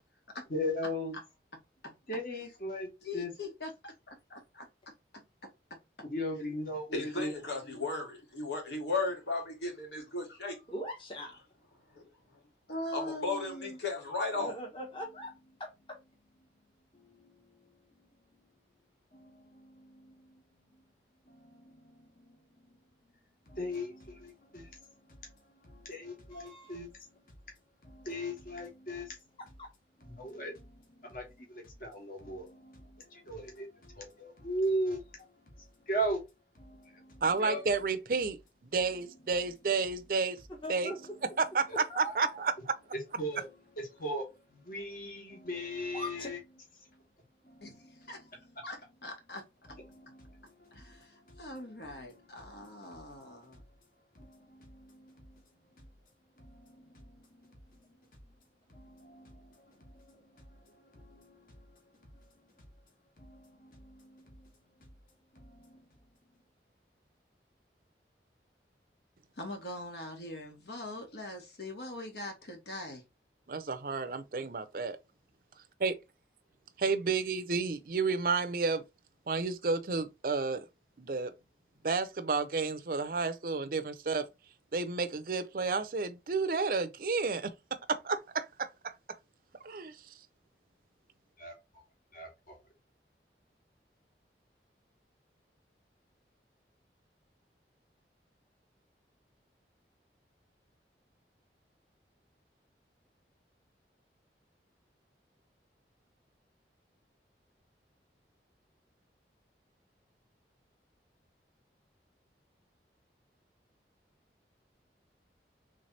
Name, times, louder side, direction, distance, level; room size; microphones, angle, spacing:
voice 1, 0.5-1.1 2.1-3.3 6.1-7.3 16.9-17.4 19.1-20.1 21.3-22.0 22.3-22.4 23.5-25.3 25.6-26.9 27.8-29.2 30.0-35.1 35.8-36.2 36.5-37.6 43.2-43.5 43.8-46.4 47.4-47.7 49.9-51.0 51.3-51.5 54.1-55.1 56.4-57.6 58.7-61.1 63.2-64.2 65.4-65.8 91.4-91.5 92.1-92.6, equal, 50° left, 1.4 m, -39 dB
voice 2, 3.0-4.7 12.7-13.8 47.6-48.3 48.6-49.4 50.7-53.6 69.4-73.0, left 1 dB, 75° left, 1.5 m, -42 dB
voice 3, 6.9-10.6 12.0-12.4 12.9-14.5, left 3 dB, 90° left, 2.0 m, -35 dB
voice 4, 10.7-11.4 14.4-15.3 15.6-16.0 26.3-26.7 40.6-41.0 41.7-42.4 45.9-46.3, equal, 30° left, 1.0 m, -41 dB
voice 5, 37.2-38.4 38.7-40.4 40.7-41.0 41.4-42.5 73.5-75.0 75.8-76.0 76.8-78.8 79.3-80.6 81.0-81.3 81.8-84.3 84.7-88.9 89.6-90.1, right 4 dB, 50° right, 0.5 m, -31 dB
3.5 x 3.3 x 4.0 m
head